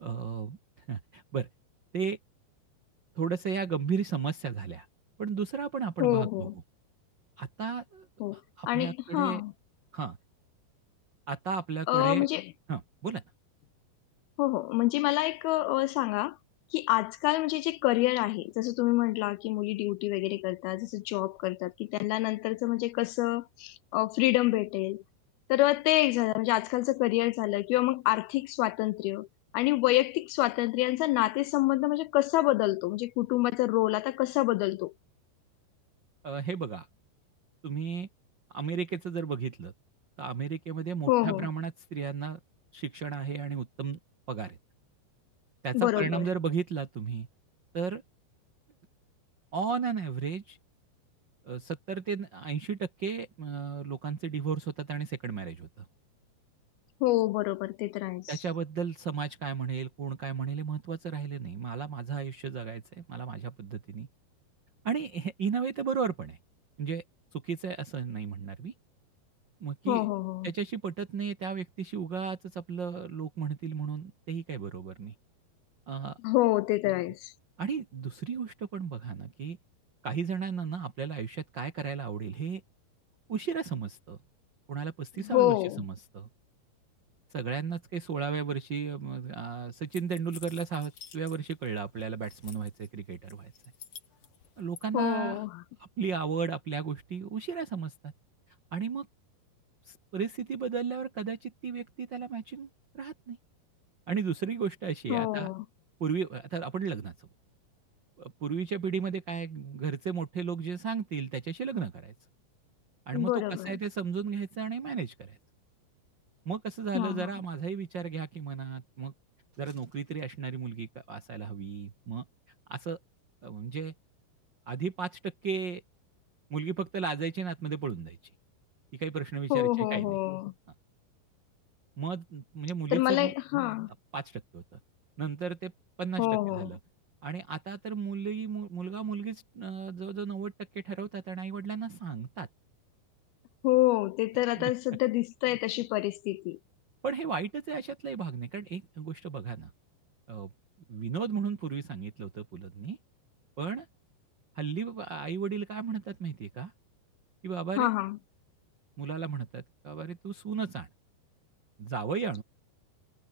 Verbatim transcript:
अ, बरं ते थोडंसं या गंभीर समस्या झाल्या. पण दुसरा पण आपण हो, भाग हो. बघू. आता हो आणि आपल्याकडे हां. हां. आता अ, आपल्याकडे म्हणजे हां, बोला ना. हो, हो. म्हणजे मला एक अ, सांगा, की आजकाल म्हणजे जे करियर आहे, जसं तुम्ही म्हटला, की मुली ड्युटी वगैरे करतात, जसं जॉब करतात, की त्यांना नंतरचं म्हणजे कसं अ, फ्रीडम भेटेल. तर अ, ते एक झालं म्हणजे आजकालचं करियर झालं किंवा मग आर्थिक स्वातंत्र्य आणि वैयक्तिक स्वातंत्र्य यांचा नातेसंबंध म्हणजे कसा बदलतो? म्हणजे कुटुंबाचा रोल आता कसा बदलतो? अ, हे बघा, तुम्ही अमेरिकेचं जर बघितलं, तर अमेरिकेमध्ये हो, मोठ्या हो. प्रमाणात स्त्रियांना शिक्षण आहे आणि उत्तम पगार आहेत. त्याचा परिणाम बरोबर. जर बघितला तुम्ही, तर ऑन एन एव्हरेज अ, सत्तर ते ऐंशी टक्के अ, लोकांचे डिव्होर्स होतात आणि सेकंड मॅरेज होतं. हो, बरोबर. ते तर आहेच. त्याच्याबद्दल समाज काय म्हणेल, कोण काय म्हणेल हे महत्त्वाचं राहिलं नाही. मला माझं आयुष्य जगायचंय, मला माझ्या पद्धतीने आणि हे इन अ वे ते बरोबर पण आहे. म्हणजे चुकीचं आहे असं नाही म्हणणार मी. मग हो, की हो, हो. त्याच्याशी पटत नाही, त्या व्यक्तीशी उगाचच आपलं लोक म्हणतील म्हणून तेही काही बरोबर नाही. अ, हो, ते तर आहेच. आणि दुसरी गोष्ट पण बघा ना, की काही जणांना ना आपल्याला आयुष्यात काय करायला आवडेल हे उशिरा समजतं. कोणाला पस्तिसाव्या हो. वर्षी समजतं. सगळ्यांनाच काही सोळाव्या वर्षी अ, अ, सचिन तेंडुलकरला सहाव्या वर्षी कळलं आपल्याला बॅट्समन व्हायचंय, क्रिकेटर व्हायचंय. लोकांना हो. आपली आवड, आपल्या गोष्टी उशिरा समजतात आणि मग स परिस्थिती बदलल्यावर कदाचित ती व्यक्ती त्याला मॅचिंग राहत नाही. आणि दुसरी गोष्ट अशी आहे, आता हो. पूर्वी आता आपण लग्नाचं अ, पूर्वीच्या पिढीमध्ये काय घरचे मोठे लोक जे सांगतील त्याच्याशी लग्न करायचं. आणि मग तो कसा आहे बरोबर. ते समजून घ्यायचं आणि मॅनेज करायचं. मग कसं झालं हां, जरा हां. माझाही विचार घ्या की मनात, मग जरा नोकरी तरी असणारी मुलगी क असायला हवी. मग असं अ, म्हणजे आधी पाच टक्के मुलगी फक्त लाजायची आणि आतमध्ये पळून जायची. ती काही प्रश्न हो, विचारायची हो, काही नाही. हो. हां. मग म्हणजे तर मला मुलीचं एक हां. अ, पाच टक्के होतं. नंतर ते हो, पन्नास टक्के झालं हो. आणि आता तर मुली मु मुलगा-मुलगीच अ, जवळ-जवळ नव्वद टक्के ठरवतात आणि आई-वडिलांना सांगतात. हो, ते तर आता सध्या दिसतंय तशी परिस्थिती. पण हे वाईटच आहे अशातलाही भाग नाही. कारण एक गोष्ट बघा ना, अ, विनोद म्हणून पूर्वी सांगितलं होतं पुलंनी. पण हल्ली आई-वडील काय म्हणतात माहिती आहे का? की "बाबा रे" हां, हां. मुलाला म्हणतात, "बाबा रे तू सूनच आण. जावई आणू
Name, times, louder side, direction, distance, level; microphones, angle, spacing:
voice 1, 0.0-1.5 1.9-2.2 3.1-4.9 5.2-6.5 7.4-8.1 8.3-9.4 9.9-10.2 11.3-12.3 12.7-13.2 36.2-36.9 37.6-38.1 38.5-39.7 40.2-42.4 42.7-44.0 44.3-44.6 45.6-47.3 47.7-48.0 49.5-50.6 51.4-55.8 58.3-64.1 64.8-66.4 66.8-67.0 67.3-68.7 69.6-70.1 70.4-75.1 75.9-76.2 77.6-79.6 80.0-82.6 83.3-84.2 84.7-86.3 87.3-93.5 94.6-95.4 95.8-98.1 98.7-99.1 99.8-102.7 102.9-103.4 104.1-105.5 106.0-107.3 108.2-112.1 113.1-115.4 116.4-119.1 119.6-122.2 122.7-123.0 123.4-123.9 124.7-125.8 126.5-128.2 128.9-130.2 132.0-133.3 134.1-134.8 135.2-135.7 136.0-136.8 137.2-142.5 144.5-145.0 147.0-149.7 150.3-150.5 150.9-153.0 153.6-153.9 154.5-156.7 157.4-157.9 159.0-160.9 161.8-162.4, right 6 dB, 90° right, 1.0 m, -34 dB
voice 2, 6.0-6.5 8.2-8.4 8.7-9.5 11.9-12.4 14.4-16.4 16.7-25.0 25.5-29.3 29.5-34.9 41.1-41.5 45.7-46.2 57.0-58.4 69.9-70.5 76.2-77.3 85.2-85.8 94.9-95.5 105.1-105.6 113.1-113.7 116.9-117.3 129.5-130.5 132.9-133.9 136.2-136.7 143.6-146.6 157.8-158.2, left 18 dB, 80° left, 2.3 m, -27 dB
sound 1, 89.9-91.7 92.0-92.9 93.3-94.8, left 8 dB, 45° left, 2.6 m, -49 dB
sound 2, 119.5-121.0 121.5-122.6 122.8-122.9 123.2-123.5 123.7-123.8 124.0-124.1, right 2 dB, 30° right, 8.0 m, -66 dB
omnidirectional pair, 4.8 m